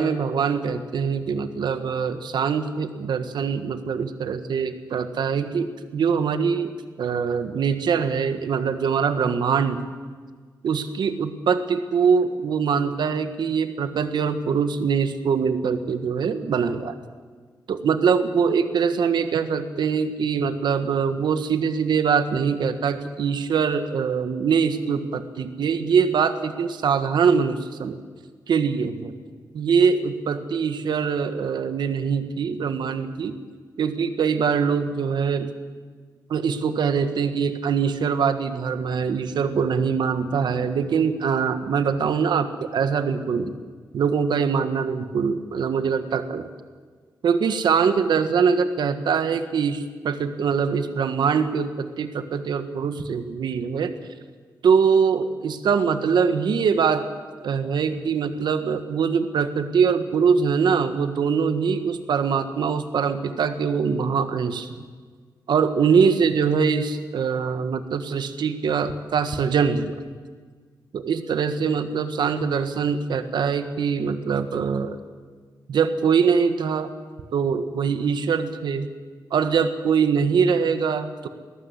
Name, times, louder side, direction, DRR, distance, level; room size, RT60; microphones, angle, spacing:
voice 1, 0.0-6.7 7.0-9.9 10.6-16.9 17.7-28.0 28.5-29.1 29.5-33.4 33.8-35.5 36.3-43.5 43.9-46.5 47.2-53.9 54.6-57.0 57.4-64.8 65.5-69.9 70.9-75.0 75.7-76.9 77.3-78.9 79.3-81.3, right 6 dB, 75° right, 10 dB, 1.5 m, -23 dB
21.5 x 18.5 x 8.2 m, 1.5 s
wide cardioid pair, 165°, 8 cm